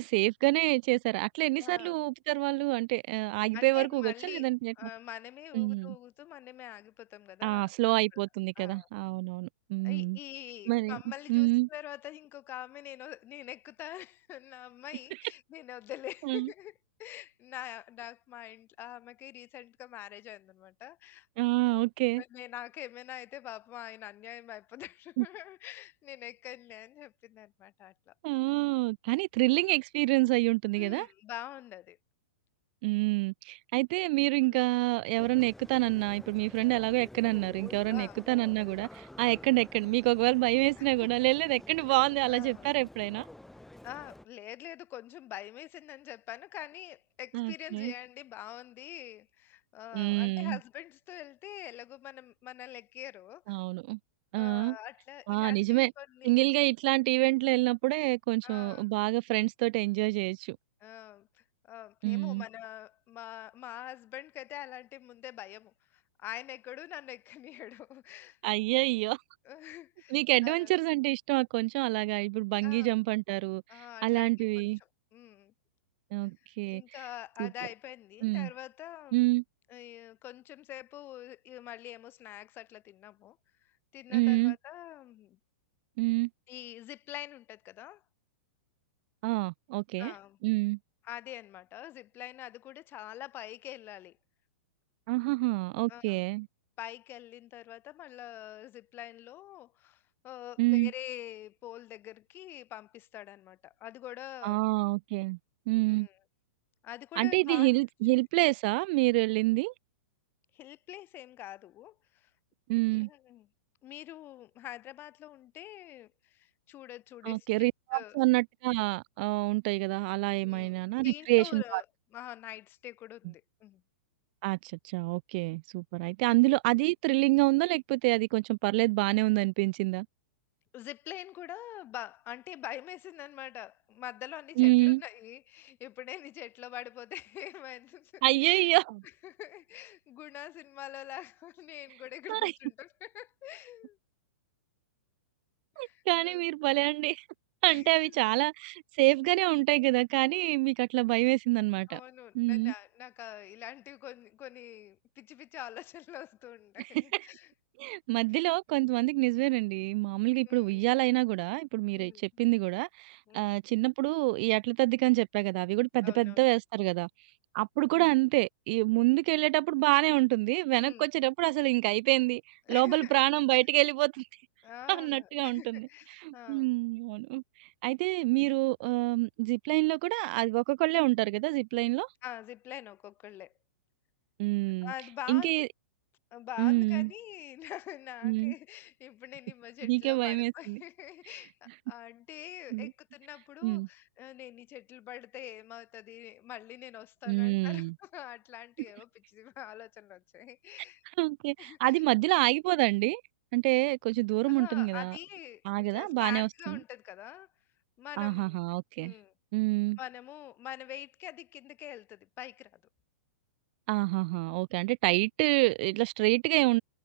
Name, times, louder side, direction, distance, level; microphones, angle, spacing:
voice 1, 0.0-4.7 5.5-6.0 7.4-10.2 10.7-11.0 11.3-11.7 16.2-16.5 21.4-22.2 25.2-25.3 28.2-31.1 32.8-43.3 47.3-47.9 49.9-50.6 53.5-54.0 54.3-54.8 55.3-55.9 56.2-60.6 62.0-62.4 68.4-69.2 70.1-74.8 76.1-76.8 77.4-77.5 78.2-78.5 79.1-79.4 84.1-84.5 86.0-86.3 89.2-90.1 90.4-90.8 95.1-96.5 100.6-100.9 104.4-105.4 105.7-106.1 107.2-109.7 112.7-113.1 117.2-121.8 124.4-130.1 134.6-135.0 138.2-139.0 142.3-142.5 145.8-147.2 147.6-152.0 152.3-152.7 156.9-157.3 157.8-162.1 162.4-167.1 167.5-172.4 172.7-174.3 174.9-177.4 177.8-182.1 184.4-184.9 185.3-185.7 186.6-187.1 188.2-188.5 189.8-190.8 192.7-192.9 193.6-193.9 197.3-197.9 201.2-203.2 203.5-205.2 205.6-206.8 208.2-209.1 209.5-210.0 213.9-216.8, right 24 dB, 45° right, 0.9 m, -27 dB
voice 2, 1.6-2.0 3.5-4.5 4.8-8.2 8.6-8.9 9.8-16.7 17.0-21.7 22.2-28.1 29.5-29.6 30.8-32.0 34.4-34.6 37.9-38.2 39.3-39.4 40.8-41.3 42.2-42.7 43.8-53.6 54.4-56.4 58.4-58.8 60.8-68.4 69.4-70.2 70.4-70.7 72.6-73.0 73.7-74.7 75.1-75.5 76.7-79.3 79.7-83.4 83.9-85.4 86.5-88.0 90.0-90.4 91.0-94.1 95.9-96.2 96.8-104.6 105.9-106.2 106.8-107.8 110.5-112.3 112.9-113.5 113.8-117.5 117.9-118.2 120.4-121.8 122.1-123.8 130.7-138.7 139.2-144.0 145.8-146.4 147.7-148.1 151.9-157.5 158.3-158.4 160.4-160.8 161.9-162.2 163.3-163.6 166.0-166.5 167.9-168.1 170.7-171.1 172.7-173.2 174.6-176.7 182.2-183.5 184.8-185.7 186.3-201.0 201.6-202.0 204.5-207.5 208.0-208.6 209.0-209.3 210.0-212.8, left 14 dB, 30° left, 6.2 m, -45 dB
sound 1, 35.2-44.2, left 1 dB, 5° left, 4.0 m, -49 dB
figure-of-eight pair, 105°, 7 cm